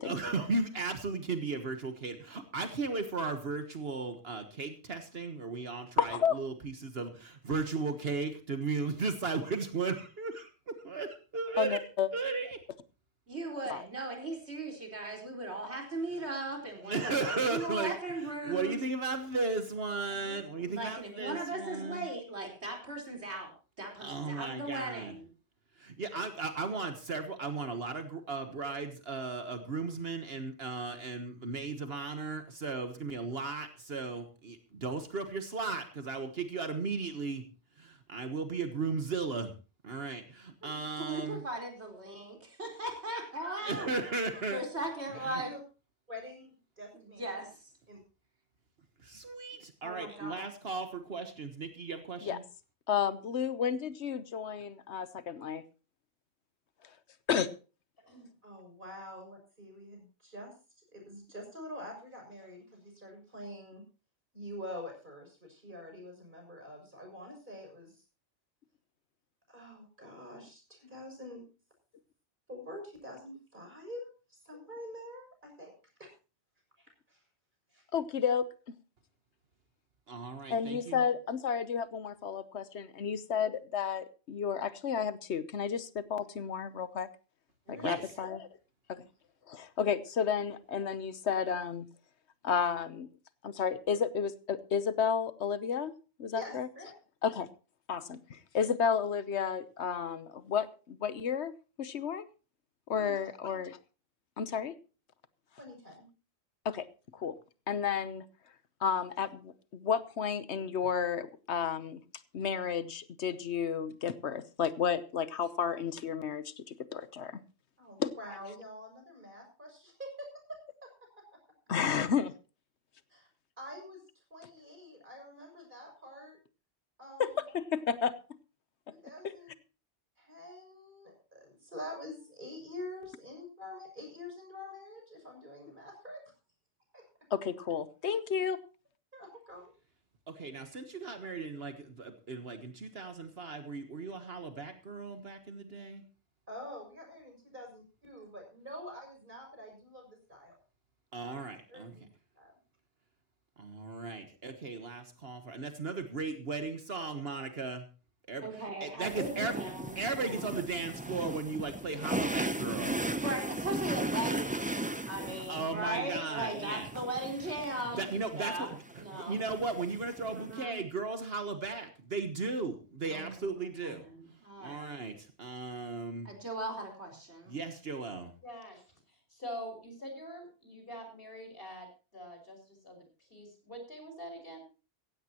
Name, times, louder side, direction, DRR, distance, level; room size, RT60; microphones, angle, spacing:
voice 1, 0.0-11.8 12.1-12.6 16.8-22.1 24.0-25.1 25.8-37.4 37.8-39.5 39.8-41.4 43.6-44.6 45.2-45.4 49.0-52.4 80.1-81.0 87.7-88.1 140.3-146.0 151.1-152.1 153.6-157.9 158.3-159.6 159.9-163.0 165.5-166.9 168.0-174.1 174.6-176.3 177.5-178.3, right 4 dB, 65° right, 7 dB, 1.5 m, -36 dB
voice 2, 6.0-6.4 11.6-12.1 13.7-13.8 52.2-52.4 52.9-55.6 57.3-57.5 77.9-78.7 80.5-87.1 87.7-88.4 88.9-89.0 89.5-91.9 92.4-93.1 93.4-95.9 96.2-96.7 97.2-97.5 97.9-101.5 101.8-102.3 102.9-103.8 104.4-104.7 106.6-106.9 107.1-107.3 107.7-108.2 108.8-112.0 112.3-117.4 118.0-118.1 121.7-122.3 127.2-128.1 129.2-129.3 137.3-138.6, left 7 dB, 85° left, 14 dB, 1.2 m, -32 dB
voice 3, 13.3-18.8 20.2-20.4 20.7-23.5 23.8-25.3 40.6-43.9 44.5-45.5 47.2-47.5 49.8-50.3 158.4-160.5 163.1-168.7 169.0-169.4 170.3-170.8 173.0-174.9 176.2-177.6, right 2 dB, 85° right, 1 dB, 4.7 m, -38 dB
voice 4, 45.1-45.6 46.1-47.2 47.9-48.0 58.4-60.5 60.9-63.8 64.3-68.0 69.5-71.4 72.5-74.1 74.4-75.7 76.0-76.1 76.8-77.2 77.7-77.8 87.7-88.0 96.3-96.9 102.9-103.1 105.6-106.1 117.8-120.3 120.8-120.9 123.1-123.3 123.6-124.0 124.3-126.4 127.0-127.4 128.9-129.5 130.2-136.2 136.9-137.0 139.1-139.7 146.5-150.6 151.7-152.1 152.4-152.5, left 1 dB, 50° right, 2 dB, 7.0 m, -46 dB
voice 5, 58.0-58.3 178.4-184.6, equal, 60° left, 4 dB, 5.8 m, -45 dB
sound 1, 159.0-170.6, right 1 dB, 10° right, 0.6 m, -37 dB
16.0 x 16.0 x 2.9 m, 0.34 s
omnidirectional pair, 1.1 m